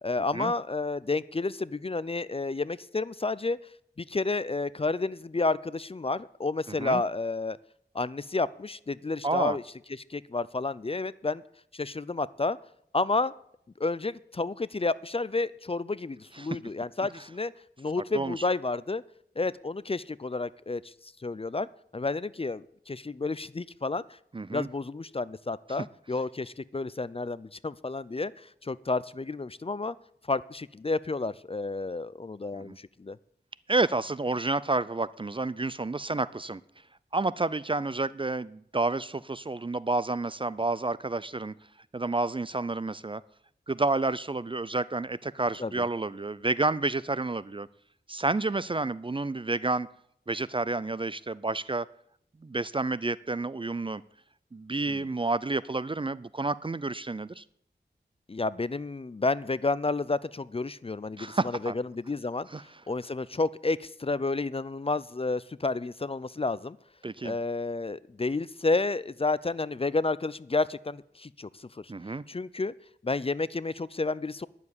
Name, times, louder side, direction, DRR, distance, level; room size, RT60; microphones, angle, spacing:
voice 1, 0.0-3.6 4.0-7.6 7.9-9.6 9.9-11.4 11.7-12.6 12.9-13.3 13.8-17.5 17.8-19.0 19.4-21.7 21.9-24.0 24.5-30.0 30.3-33.2 45.6-45.8 54.9-55.0 58.3-61.4 61.6-62.5 62.9-66.8 67.2-71.9 72.3-72.7 73.0-74.5, left 3 dB, 30° left, 18 dB, 0.4 m, -30 dB
voice 2, 6.7-7.0 9.2-9.6 16.4-16.5 18.1-18.4 24.3-24.7 32.5-32.8 33.7-36.6 37.1-41.5 41.9-43.2 43.7-47.7 48.1-49.9 50.3-51.9 52.4-54.0 54.5-57.4 61.2-61.7 62.5-62.6 67.0-67.4 71.9-72.2, right 3 dB, 30° right, 18 dB, 0.4 m, -30 dB
11.0 x 7.0 x 9.6 m, 0.70 s
wide cardioid pair, 60°, 18 cm